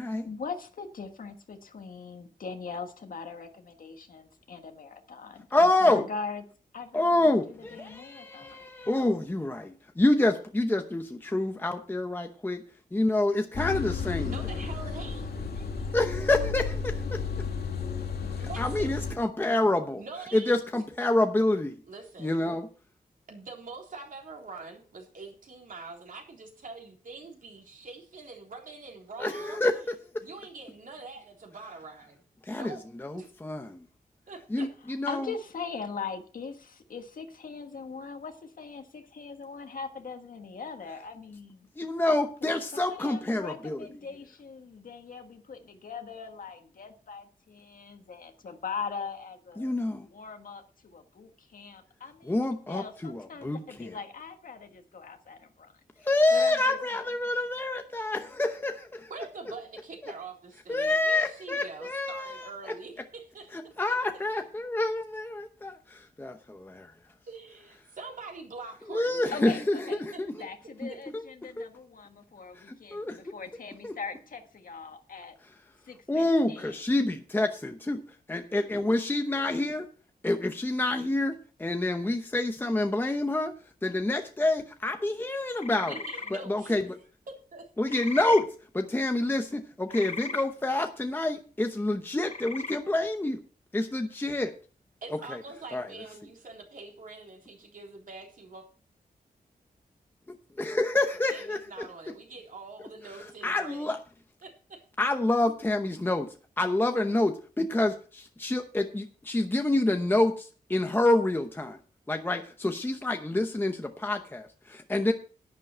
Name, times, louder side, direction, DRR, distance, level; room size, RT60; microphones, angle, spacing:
voice 1, 0.2-6.4 6.7-7.1 7.7-8.6 35.1-41.7 42.4-49.8 50.1-52.4 52.7-57.0 69.3-70.0 70.4-75.3 75.8-76.7, left 5 dB, 60° left, 6 dB, 1.5 m, -41 dB
voice 2, 5.5-6.1 6.9-12.6 12.9-14.3 15.9-17.2 18.4-20.0 20.3-21.8 22.2-22.7 29.2-30.2 32.4-33.9 34.5-35.3 41.8-43.9 49.6-50.1 52.2-54.0 56.0-59.1 60.0-60.1 60.7-62.8 63.5-66.9 68.9-70.3 71.1-71.2 71.6-71.7 72.5-73.3 73.8-73.9 76.1-79.9 80.2-85.9 86.3-87.0 87.8-88.5 88.7-93.4 93.7-94.5 95.3-95.4 95.7-95.9 100.3-101.9 103.0-104.0 105.0-111.8 112.1-115.1, left 2 dB, 15° left, 5 dB, 0.8 m, -28 dB
sound 1, 13.5-19.1, left 5 dB, 85° left, 2.2 m, -33 dB
voice 3, 14.1-15.3 15.6-16.0 18.4-19.0 20.0-20.6 21.9-22.3 23.3-29.6 30.2-32.2 32.5-32.8 33.1-33.3 34.3-34.7 59.1-63.7 67.3-69.3 69.9-70.2 70.9-71.0 85.8-86.8 87.3-87.7 95.0-98.6 101.3-103.9 104.4-104.8, right 3 dB, 60° right, 1 dB, 3.7 m, -44 dB
sound 2, 85.5-86.3 87.9-88.4 89.9-90.4 92.2-92.8, left 3 dB, 40° left, 1.0 m, -37 dB
11.0 x 10.5 x 4.5 m, 0.39 s
wide cardioid pair, 160°, 16 cm